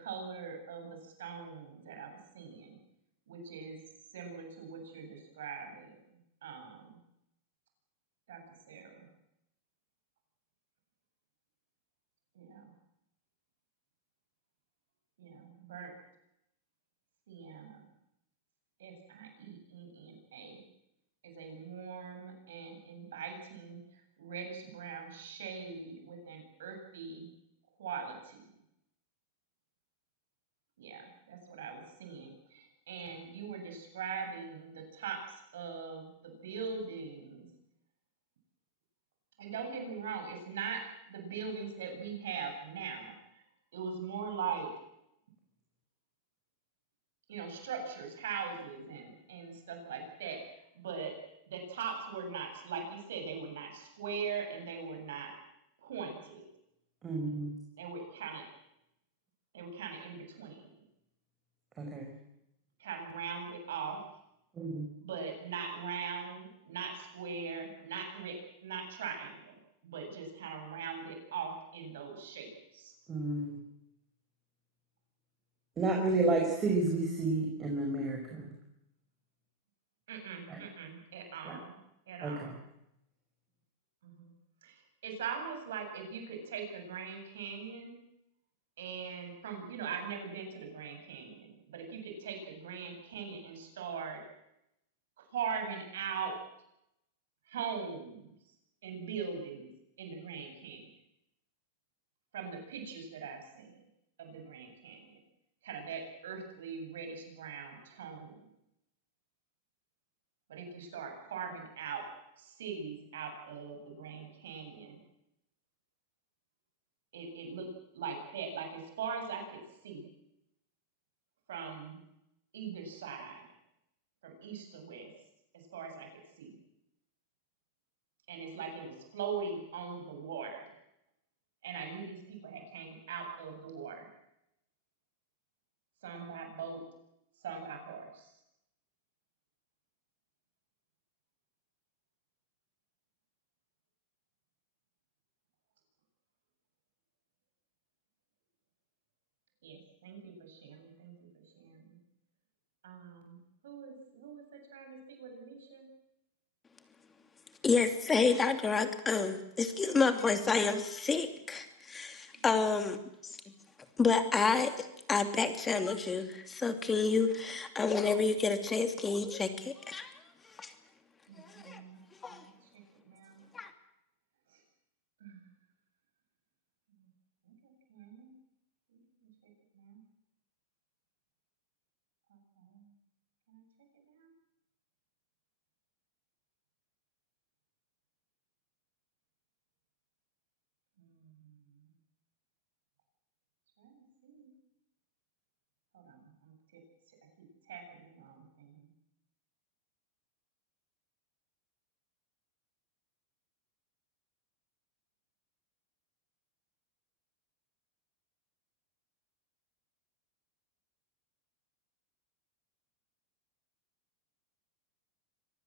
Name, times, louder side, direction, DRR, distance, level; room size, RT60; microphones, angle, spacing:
voice 1, 0.0-2.8 3.3-3.8 4.1-6.0 6.4-7.0 8.3-8.4 8.7-9.1 12.3-12.7 15.2-15.9 17.3-17.9 18.8-20.6 21.2-23.8 24.2-27.3 27.8-28.4 30.8-37.5 39.4-43.1 43.7-44.7 47.3-50.5 50.7-51.2 51.5-55.4 55.8-56.4 57.8-58.5 59.5-60.7 62.8-64.1 65.0-69.6 69.8-72.9 80.1-81.8 82.1-82.5 84.0-84.3 84.6-88.0 88.8-94.2 95.2-96.4 97.5-98.3 98.8-99.7 100.0-100.9 102.3-103.8 104.2-105.2 105.6-108.4 110.5-112.1 112.4-115.0 117.1-120.1 121.5-122.0 122.5-123.5 124.2-125.1 125.5-126.1 126.4-126.5 128.3-130.7 131.6-134.1 136.0-136.8 137.4-138.3 149.6-152.0 152.8-155.8 159.8-160.8 162.3-163.1 171.3-172.0 172.3-173.4 174.5-174.6 175.2-175.5 177.5-178.3 178.9-180.0 182.3-182.9 183.5-183.6 183.9-184.3 191.0-191.6 193.8-194.5 195.9-196.8 197.4-198.9, right 6 dB, 85° right, 4 dB, 7.9 m, -42 dB
voice 2, 57.0-57.5 61.8-62.1 64.6-64.9 73.1-73.5 75.8-78.5 80.5-80.6 81.4-81.5 82.2-82.6, right 3 dB, 20° right, 1 dB, 5.2 m, -31 dB
voice 3, 157.6-163.0 164.0-170.1 170.6-170.7 171.5-171.8 172.2-172.4 173.5-173.7, left 4 dB, 15° left, 8 dB, 2.8 m, -29 dB
25.0 x 18.5 x 7.8 m, 0.81 s
supercardioid pair, 145°, 0 cm